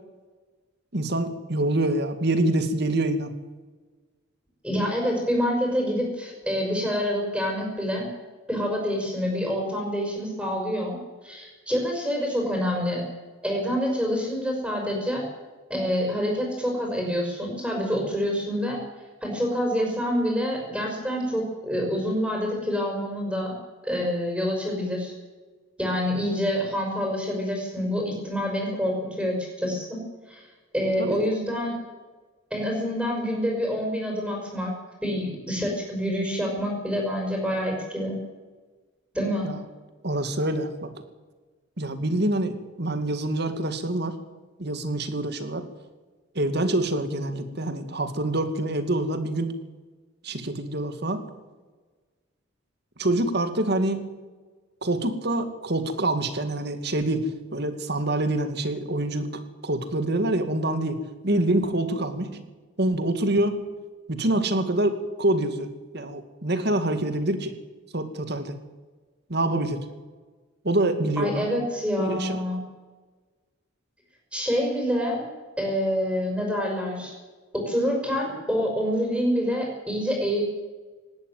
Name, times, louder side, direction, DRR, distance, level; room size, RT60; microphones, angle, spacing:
voice 1, 0.9-3.3 31.0-31.2 39.4-39.6 40.0-40.9 41.8-44.2 44.6-45.6 46.3-49.5 50.2-51.3 53.0-54.1 54.8-62.4 62.8-63.6 64.1-65.7 65.9-67.5 67.9-68.6 69.3-69.8 70.6-71.4 72.0-72.4, right 1 dB, 55° right, 9 dB, 2.2 m, -26 dB
voice 2, 4.6-8.1 8.5-11.0 11.2-13.0 13.4-15.2 15.7-18.8 19.2-23.5 23.8-25.1 25.8-30.0 30.3-30.4 30.7-31.7 32.5-34.7 35.0-38.2 39.1-39.5 71.2-72.6 74.3-75.2 75.6-77.1 77.5-80.4, equal, 5° right, -1 dB, 5.8 m, -27 dB
19.5 x 14.5 x 9.3 m, 1.3 s
head